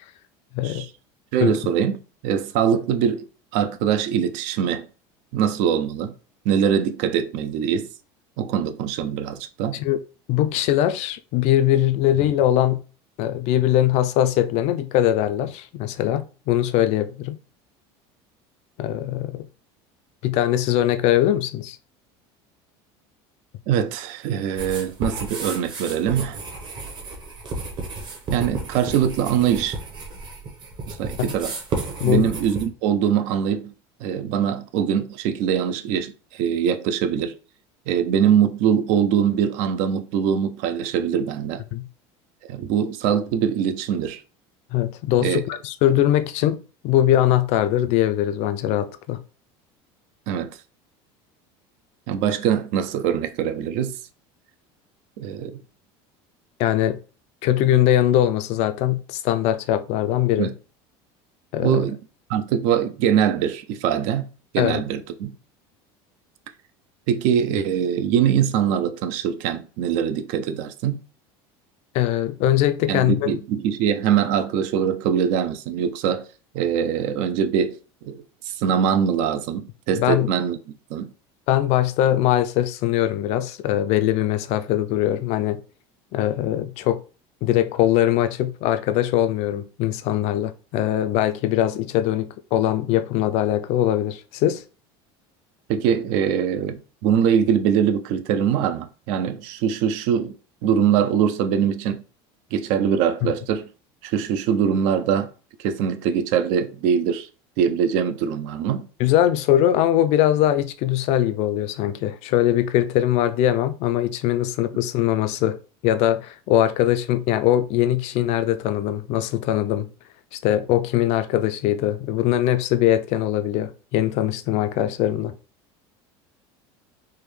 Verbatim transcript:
Ee, Şöyle sorayım. E, sağlıklı bir arkadaş iletişimi nasıl olmalı? Nelere dikkat etmeliyiz? O konuda konuşalım birazcık da. Şimdi bu kişiler birbirleriyle olan e, birbirlerinin hassasiyetlerine dikkat ederler mesela. Bunu söyleyebilirim. Ee, Bir tane siz örnek verebilir misiniz? Evet, e, nasıl bir örnek verelim? Yani karşılıklı anlayış. Mesela iki taraf. Bu Benim üzgün olduğumu anlayıp e, bana o gün o şekilde yanlış yaş- e, yaklaşabilir. E, benim mutlu olduğum bir anda mutluluğumu paylaşabilir benden. E, bu sağlıklı bir iletişimdir. evet, E, dostlukları sürdürmek için bu bir anahtardır diyebiliriz bence rahatlıkla. evet. Yani başka nasıl örnek verebiliriz? E, Yani kötü günde yanında olması zaten standart cevaplardan biri. evet. Bu Ee, artık va- genel bir ifade, evet. genel bir durum. Peki e, yeni insanlarla tanışırken nelere dikkat edersin? Ee, Öncelikle Yani bir, kendimi bir, bir kişiyi hemen arkadaş olarak kabul eder misin? Yoksa e, önce bir sınaman mı lazım? Test ben etmen mi lazım? Ben başta maalesef sınıyorum biraz. Ee, belli bir mesafede duruyorum. Hani e, çok direkt kollarımı açıp arkadaş olmuyorum insanlarla. Ee, belki biraz içe dönük olan yapımla da alakalı olabilir. Siz? Peki e, bununla ilgili belirli bir kriterin var mı? Yani şu şu şu durumlar olursa benim için geçerli bir arkadaştır. Şu şu şu durumlarda kesinlikle geçerli değildir diyebileceğim bir durum var mı? Güzel bir soru ama bu biraz daha içgüdüsel gibi oluyor sanki. Şöyle bir kriterim var diyemem ama içimin ısınıp ısınmaması ya da o arkadaşım yani o yeni kişiyi nerede tanıdım, nasıl tanıdım, işte o kimin arkadaşıydı. Bunların hepsi bir etken olabiliyor yeni tanıştığım arkadaşlarımla.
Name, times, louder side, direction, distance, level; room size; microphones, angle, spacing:
voice 1, 0.5-0.9 1.4-1.5 9.7-10.0 10.3-12.8 13.2-17.4 18.8-19.5 20.2-21.8 32.0-32.3 41.7-41.9 44.7-49.2 56.6-57.0 57.4-60.5 61.5-61.9 64.6-64.8 71.9-73.3 79.9-80.3 81.5-85.6 86.1-87.0 87.4-94.6 103.2-103.3 109.0-115.6 115.8-119.9 120.3-125.3, left 12 dB, 55° left, 0.4 m, -21 dB
voice 2, 1.3-3.3 3.5-4.9 5.3-6.1 6.5-7.9 8.4-9.8 23.7-26.4 28.3-29.8 30.9-31.5 32.0-33.7 34.0-37.3 37.9-41.6 42.4-44.2 45.2-45.4 50.3-50.6 52.1-54.0 55.2-55.6 60.4-60.5 61.6-62.0 62.3-64.3 64.5-65.4 67.1-71.0 72.9-76.3 76.5-77.8 78.0-80.6 80.9-81.1 95.7-100.3 100.6-102.0 102.5-103.7 104.0-105.3 105.6-107.3 107.6-108.9, right 8 dB, 65° right, 0.4 m, -22 dB
sound 1, 24.6-32.6, right 3 dB, 35° right, 0.8 m, -33 dB
3.5 x 2.1 x 3.2 m
supercardioid pair, 125°, 13 cm